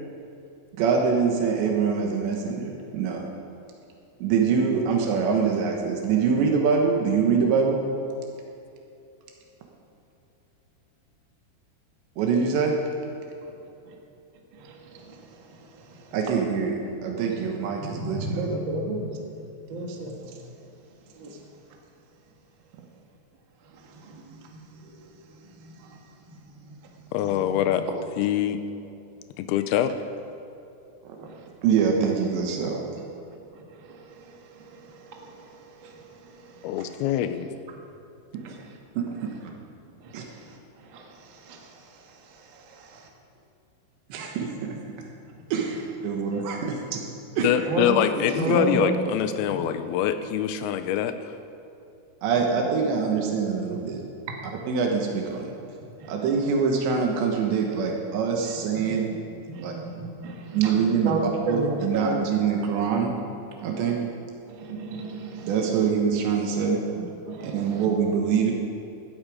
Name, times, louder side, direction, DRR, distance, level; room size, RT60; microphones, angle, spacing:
voice 1, 0.8-3.3 4.2-7.8 12.2-12.7 16.1-18.6 31.0-31.2 31.6-32.8 38.5-38.6 39.0-39.5 40.1-40.2 44.1-44.8 45.5-45.7 46.0-46.8 47.4-47.5 48.2-48.6 52.2-54.0 54.7-55.5 56.1-59.1 59.6-59.7 60.5-63.1 63.6-64.0 65.5-66.8 67.4-68.5, right 6 dB, 85° right, 1 dB, 3.6 m, -24 dB
voice 2, 14.5-16.1 17.3-17.4 18.0-19.4 19.7-20.4 21.1-21.4 23.8-24.5 24.8-25.1 25.6-26.0 26.3-26.4 26.6-26.7 31.2-31.5 33.3-36.7 38.4-38.6 40.0-42.8 44.3-44.4 45.3-45.4 47.6-48.0 48.3-49.2 49.5-49.6 54.3-54.4 56.0-56.1 58.4-58.6 58.8-59.1 59.5-62.2 64.4-65.9 66.9-67.9, right 2 dB, 60° right, 0 dB, 1.3 m, -34 dB
voice 3, 27.1-27.9 28.2-28.6 29.4-29.9 36.6-37.5 47.4-51.3, left 10 dB, 80° left, 10 dB, 2.4 m, -24 dB
17.5 x 12.5 x 5.0 m, 2.7 s
omnidirectional pair, 5.0 m